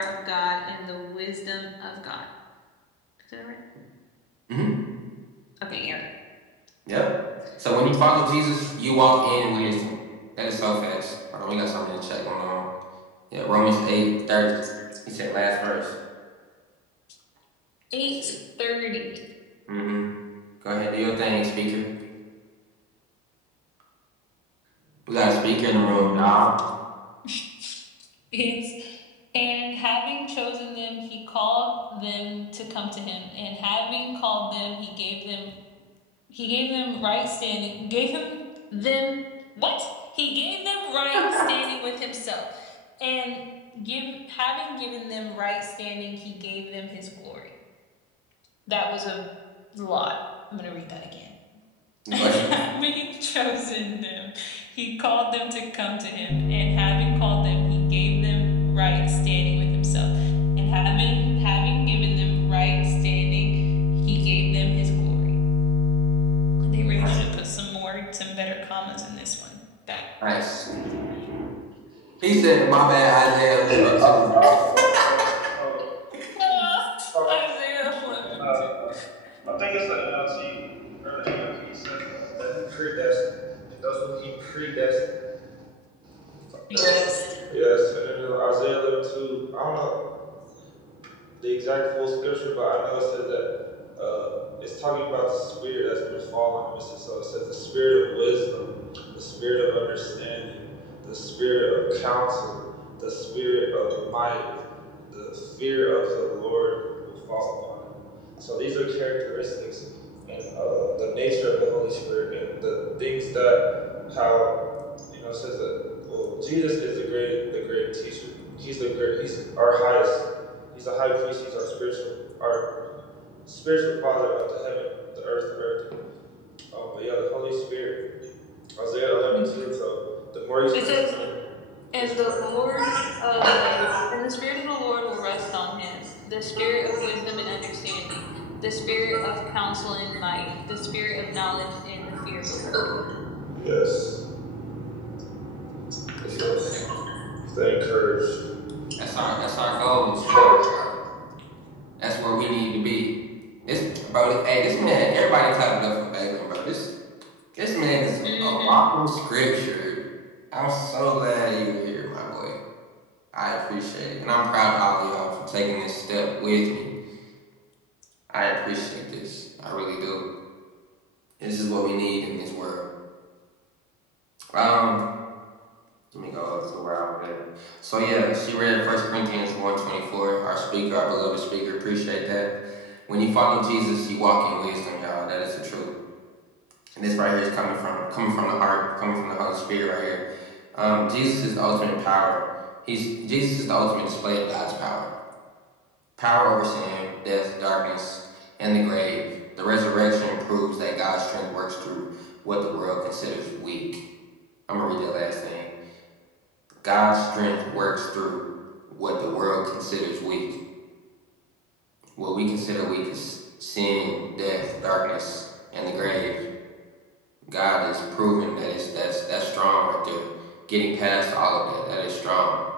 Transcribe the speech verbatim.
of God and the wisdom of God. Is that right? Mm-hmm. Okay, yeah. Yep. So when you follow Jesus, you walk in wisdom. That is so fast. Hold on, we got something to check on. Yeah, Romans eight thirty. He said last verse. eight thirty. Mm-hmm. Go ahead, do your thing, speaker. We got a speaker in the room, y'all. It's, and having chosen them, he called them to come to him. And having called them, he gave them, he gave them right standing, gave him them, what? He gave them right standing with himself. And give, having given them right standing, he gave them his glory. That was a lot. I'm going to read that again. Having chosen them, he called them to come to him. And having called them, he gave them right standing with himself. And having, having given them right standing, he gave them his glory. They really should put some more, some better commas in this one. That. Nice. He said, my bad, Isaiah. uh, Isaiah. Uh, I think it's the N L T, or the N L T says that he predestined. Those who he predestined. Yes. Yes, and then Isaiah eleven two, I don't know the exact full scripture, but I know it says that uh, it's talking about the spirit that's been fallen. So it says the spirit of wisdom, the spirit of understanding, the spirit of counsel, the spirit of might, the fear of the Lord will fall upon him. So these are characteristics and uh, the nature of the Holy Spirit and the things that how you know it says that well Jesus is the great the great teacher. He's the great he's our highest. He's the high priest. He's our spiritual our spiritual father of the heaven, the earth, the earth. Um, but yeah, the Holy Spirit. Isaiah eleven two. So the more you. It says, and the Lord of and the Spirit of the Lord will rest on him. The Spirit of wisdom and understanding, the Spirit of counsel and might, the Spirit of knowledge and the fear of the Lord. Yes. Yes. Stay encouraged. That's our that's our goal. That's where we need to be. This bro, hey, this man, everybody clapping up for Balaam, bro. This this man is mm-hmm. a lot of scripture. I'm so glad you're here, my boy. I appreciate it. And I'm proud of all of y'all for taking this step with me. I appreciate this. I really do. This is what we need in this world. Um, let me go to where I was at. So yeah, she read First Corinthians one twenty-four. Our speaker, our beloved speaker, appreciate that. When you follow Jesus, you walk in wisdom, y'all. That is the truth. And this right here is coming from coming from the heart, coming from the Holy Spirit right here. Um, Jesus is the ultimate power. He's Jesus is the ultimate display of God's power. Power over sin, death, darkness, and the grave. The resurrection proves that God's strength works through what the world considers weak. I'm gonna read that last thing. God's strength works through what the world considers weak. What we consider weak is sin, death, darkness, and the grave. God is proving that it's, that's, that's strong right there. Getting past all of that, that is strong.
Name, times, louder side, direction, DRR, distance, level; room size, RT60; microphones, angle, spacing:
voice 1, 0.0-2.3 3.3-3.6 5.7-6.1 14.8-14.9 17.9-19.3 25.6-26.3 27.2-27.9 28.3-29.0 29.3-35.5 36.3-38.4 38.7-39.2 39.6-39.9 40.1-41.2 41.5-43.4 43.7-47.4 48.7-49.2 49.7-50.1 50.5-51.4 52.1-65.1 66.6-69.6 69.9-70.4 70.8-71.3 72.3-72.4 73.6-73.9 76.3-79.4 86.7-87.1 129.3-129.4 130.7-131.3 131.9-132.9 133.2-133.8 134.1-142.7 158.2-158.8, left 5 dB, 65° left, 3 dB, 0.5 m, -29 dB
voice 2, 7.6-9.9 10.4-12.6 13.3-14.6 15.1-15.9 19.7-20.1 20.6-21.9 25.1-26.5 41.1-41.5 52.0-52.4 67.0-67.2 70.2-70.7 72.2-74.5 74.8-75.3 76.1-76.4 146.2-146.8 149.0-150.3 152.0-153.1 153.6-156.9 157.6-160.0 160.5-162.6 163.3-166.9 168.3-170.2 171.4-172.9 174.5-175.0 176.1-185.9 187.0-192.4 192.9-195.1 196.2-198.2 198.6-199.3 199.6-204.0 204.7-205.7 206.8-208.4 209.0-210.5 212.2-215.4 215.7-216.3 217.5-220.3 220.7-222.6, right 2 dB, 60° right, 0 dB, 0.7 m, -24 dB
sound 1, 56.3-67.2, left 5 dB, 30° left, 0.7 m, -21 dB
voice 3, 70.6-71.5 71.9-72.2 73.7-75.2 75.6-75.8 77.1-77.3 78.3-78.9 79.4-85.7 86.0-90.0 90.3-125.7 126.7-127.9 128.2-131.3 131.5-132.4 132.7-133.1 133.4-134.1 135.3-135.5 136.2-139.4 139.8-141.6 141.9-152.0 152.4-152.5 153.6-153.9 214.6-214.9 216.0-216.3, right 2 dB, 25° right, -4 dB, 0.9 m, -26 dB
2.3 x 2.2 x 3.5 m, 1.5 s
supercardioid pair, 105°, 20 cm